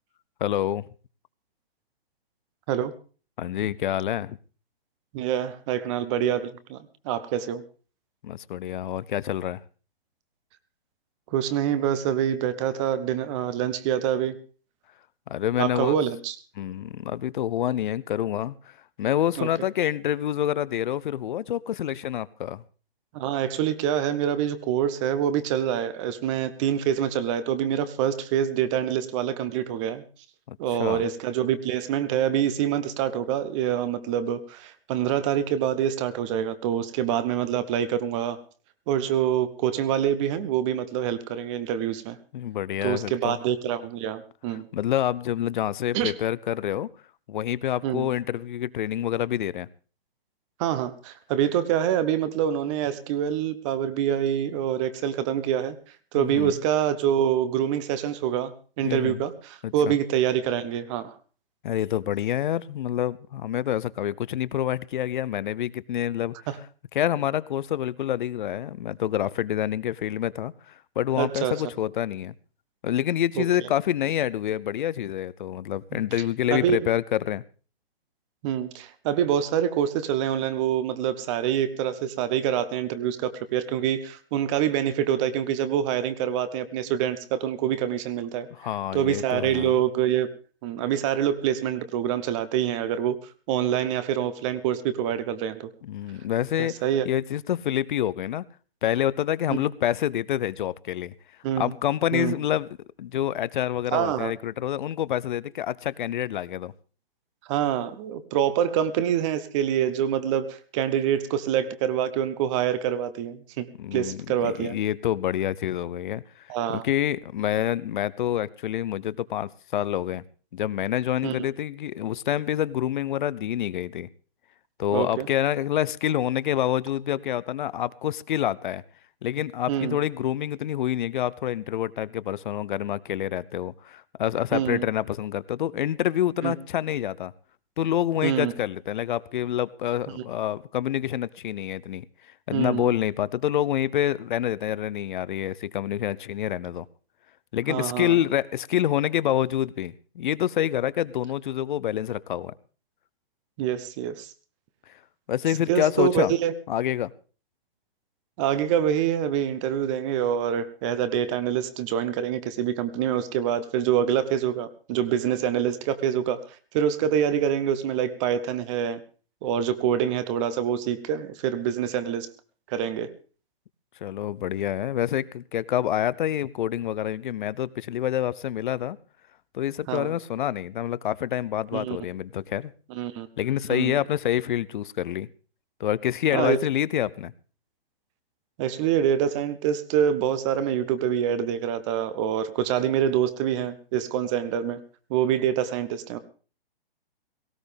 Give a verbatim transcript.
Hello. Hello. हाँ जी, क्या हाल है? ये हाय कुणाल, बढ़िया बिल्कुल। आप कैसे हो? बस बढ़िया। और क्या चल रहा है? कुछ नहीं, बस अभी बैठा था, डिनर लंच किया था अभी। अरे मैंने आपका वो हुआ लंच? हम्म, अभी तो हुआ नहीं है, करूँगा। मैं वो सुना ओके। था कि इंटरव्यूज़ वगैरह दे रहे हो, फिर हुआ जॉब का सिलेक्शन आपका? हाँ, एक्चुअली क्या है, मेरा अभी जो कोर्स है वो अभी चल रहा है, इसमें तीन फेज में चल रहा है। तो अभी मेरा फर्स्ट फेज डेटा एनालिस्ट वाला कंप्लीट हो गया है। अच्छा। और इसका जो भी प्लेसमेंट है अभी इसी मंथ स्टार्ट होगा, ये, मतलब पंद्रह तारीख के बाद ये स्टार्ट हो जाएगा। तो उसके बाद मैं मतलब अप्लाई करूँगा। और जो कोचिंग वाले भी हैं वो भी मतलब हेल्प करेंगे इंटरव्यूज में। बढ़िया तो है फिर उसके तो। बाद देख रहा हूँ या। हम्म। मतलब आप जब जहाँ से प्रिपेयर कर रहे हो, वहीं पे हम्म। आपको इंटरव्यू की ट्रेनिंग वगैरह भी दे रहे हैं? हाँ हाँ। अभी तो क्या है, अभी मतलब उन्होंने एसक्यूएल, पावर बीआई और एक्सेल खत्म किया है। तो अभी हम्म। उसका जो ग्रूमिंग सेशंस होगा इंटरव्यू हम्म। का, वो अच्छा। अभी तैयारी कराएंगे। हाँ। यार ये तो बढ़िया है यार, मतलब हमें तो ऐसा कभी कुछ नहीं प्रोवाइड किया गया। मैंने भी कितने मतलब, खैर हमारा कोर्स तो बिल्कुल अधिक रहा है, मैं तो ग्राफिक डिजाइनिंग के फील्ड में था। बट वहाँ पे अच्छा ऐसा अच्छा। कुछ होता नहीं है। लेकिन ये चीज़ें ओके। काफ़ी नई ऐड हुई है, बढ़िया चीज़ है ये तो, मतलब इंटरव्यू के लिए भी अभी प्रिपेयर कर रहे हैं। हम्म अभी बहुत सारे कोर्सेज चल रहे हैं ऑनलाइन, वो मतलब सारे ही एक तरह से सारे ही कराते हैं इंटरव्यूज का प्रिपेयर, क्योंकि उनका भी बेनिफिट होता है, क्योंकि जब वो हायरिंग करवाते हैं अपने स्टूडेंट्स का तो उनको भी कमीशन मिलता है। हाँ तो अभी ये तो सारे है। लोग ये हम्म, अभी सारे लोग प्लेसमेंट प्रोग्राम चलाते ही हैं, अगर वो ऑनलाइन या फिर ऑफलाइन कोर्स भी प्रोवाइड कर रहे हैं तो। हम्म, वैसे ऐसा ही है। ये चीज़ तो फिलिप ही हो गई ना। पहले होता था कि हम हम्म। लोग पैसे देते थे जॉब के लिए। अब हम्म। कंपनीज हम्म। मतलब जो एचआर वगैरह होते हैं, हाँ रिक्रूटर होते हैं, उनको पैसे देते कि अच्छा कैंडिडेट ला के दो। हाँ। प्रॉपर कंपनीज हैं इसके लिए, जो मतलब कैंडिडेट्स को सिलेक्ट करवा के उनको हायर करवाती हैं प्लेस हम्म, करवाती हैं। ये तो बढ़िया चीज़ हो गई है। हाँ। क्योंकि मैं मैं तो एक्चुअली मुझे तो पाँच साल हो गए जब मैंने ज्वाइन हम्म। करी थी, कि उस टाइम पे सब ग्रूमिंग वगैरह दी नहीं गई थी। तो अब ओके। क्या है ना, अगला स्किल होने के बावजूद भी अब क्या होता है ना, आपको स्किल आता है, लेकिन आपकी हम्म। थोड़ी ग्रूमिंग इतनी हुई नहीं है कि आप थोड़ा इंट्रोवर्ट टाइप के पर्सन हो, घर में अकेले रहते हो, सेपरेट हम्म। रहना पसंद करते हो, तो इंटरव्यू उतना हम्म। अच्छा नहीं जाता। तो लोग वहीं जज कर हम्म। लेते हैं, लाइक आपकी मतलब हम्म। कम्युनिकेशन अच्छी नहीं है इतनी, इतना बोल हम्म। नहीं पाते, तो लोग वहीं पे रहने देते हैं, अरे नहीं यार ये ऐसी कम्युनिकेशन अच्छी नहीं है, रहने दो। लेकिन हाँ स्किल हाँ। स्किल होने के बावजूद भी ये तो सही करा कि दोनों चीज़ों को बैलेंस रखा हुआ है। Yes yes. वैसे ही फिर क्या स्किल्स तो सोचा वही है। आगे का? आगे का वही है, अभी इंटरव्यू देंगे और as a data analyst join करेंगे किसी भी कंपनी में। उसके बाद फिर जो अगला फेज होगा, जो बिजनेस एनालिस्ट का फेज होगा, फिर उसका तैयारी करेंगे। उसमें लाइक पाइथन है और जो कोडिंग है थोड़ा सा वो सीख कर फिर बिजनेस एनालिस्ट करेंगे। चलो बढ़िया है। वैसे क- क्या कब आया था ये कोडिंग वगैरह? क्योंकि मैं तो पिछली बार जब आपसे मिला था तो ये सब के बारे में हाँ। सुना नहीं था, मतलब काफ़ी टाइम बाद बात हो हम्म। रही है मेरी तो, खैर। हम्म। लेकिन सही है, हम्म। आपने सही फील्ड चूज कर ली। तो और किसकी हाँ। एडवाइजरी ली थी आपने? एक्चुअली ये डेटा साइंटिस्ट बहुत सारा मैं यूट्यूब पे भी ऐड देख रहा था, और कुछ आदि मेरे दोस्त भी हैं इस्कॉन सेंटर में, वो भी डेटा साइंटिस्ट हैं।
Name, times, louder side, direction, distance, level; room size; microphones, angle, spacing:
voice 1, 0.4-0.8 3.4-4.4 8.2-9.6 15.3-15.9 16.6-18.5 19.0-22.6 30.5-31.1 42.3-43.4 44.7-46.9 47.3-49.7 56.2-56.5 58.8-59.2 59.6-60.0 61.6-66.3 66.9-72.3 72.8-77.4 88.6-89.7 95.8-96.7 97.0-98.5 98.8-101.1 101.6-102.7 103.0-106.7 113.8-116.2 116.7-120.2 120.5-124.1 124.8-128.8 129.2-137.3 137.8-142.1 142.5-146.9 147.5-152.5 155.3-156.3 156.7-157.1 174.0-179.0 179.5-182.7 183.4-185.3 185.8-187.3, left 11 dB, 55° left, 0.7 m, -27 dB
voice 2, 5.1-7.6 11.3-14.3 15.6-16.4 19.4-19.5 23.1-30.0 30.6-38.4 38.9-42.2 42.8-44.7 45.9-46.1 47.8-48.1 50.6-55.8 56.1-61.1 66.5-66.6 71.2-71.6 73.4-73.5 75.9-76.0 76.5-76.8 78.4-88.5 88.9-90.3 90.6-93.2 93.5-95.7 96.6-97.0 99.5-99.6 101.4-101.7 102.1-102.3 103.9-104.3 107.5-113.7 113.9-114.8 116.5-116.9 121.2-121.4 124.9-125.3 129.7-130.0 134.5-134.9 136.4-136.5 138.2-138.5 140.1-140.2 142.5-142.9 147.7-148.2 153.6-154.3 155.7-156.5 158.4-166.5 166.7-169.0 169.4-172.3 172.7-173.1 179.9-180.1 181.7-182.0 182.9-183.3 183.7-184.0 186.3-186.6 188.6-194.8 195.1-196.2, right 10 dB, 30° right, 1.0 m, -26 dB
18.0 x 16.0 x 3.5 m
hypercardioid pair, 140°, 30 cm